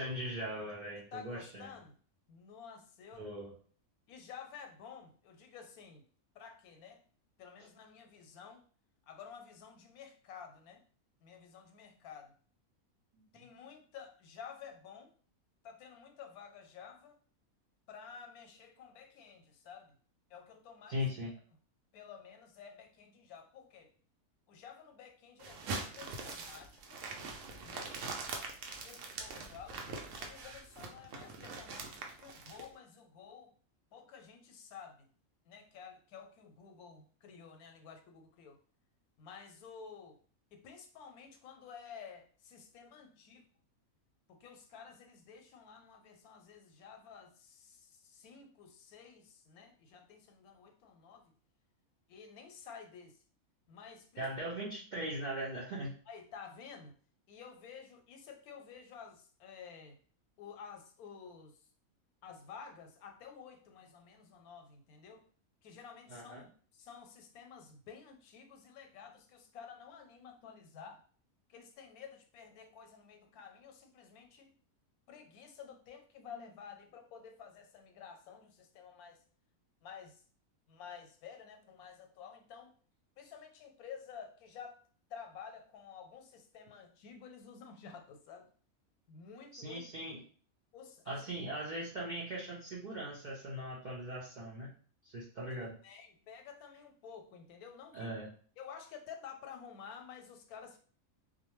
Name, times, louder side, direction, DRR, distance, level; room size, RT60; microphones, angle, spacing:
voice 1, 0.0-1.8 3.2-3.5 13.1-13.2 20.9-21.3 54.2-55.9 66.1-66.4 89.5-90.2 91.1-94.7 95.0-95.7 97.9-98.3, equal, 90° right, -5 dB, 0.4 m, -40 dB
voice 2, 1.1-1.9 2.3-3.3 4.1-6.0 6.3-7.0 7.4-8.6 9.1-10.8 11.2-12.3 13.3-15.1 15.6-17.2 17.9-20.0 20.3-21.4 21.9-23.9 24.5-27.0 27.6-28.0 28.8-29.8 30.1-33.5 33.9-35.1 35.5-38.6 39.2-40.2 40.5-43.5 44.3-51.3 52.1-53.2 53.7-54.3 56.1-56.9 57.3-60.0 60.4-61.6 62.2-65.3 65.6-71.0 71.5-74.6 75.1-79.2 79.8-80.2 80.7-82.7 83.2-84.8 85.1-88.5 89.1-89.8 90.7-91.3 95.5-98.1 98.6-100.8, left 6 dB, 90° left, 5 dB, 1.1 m, -52 dB
sound 1, 25.4-32.7, right 3 dB, 70° right, 0.9 m, -43 dB
2.5 x 2.1 x 3.0 m, 0.43 s
omnidirectional pair, 1.5 m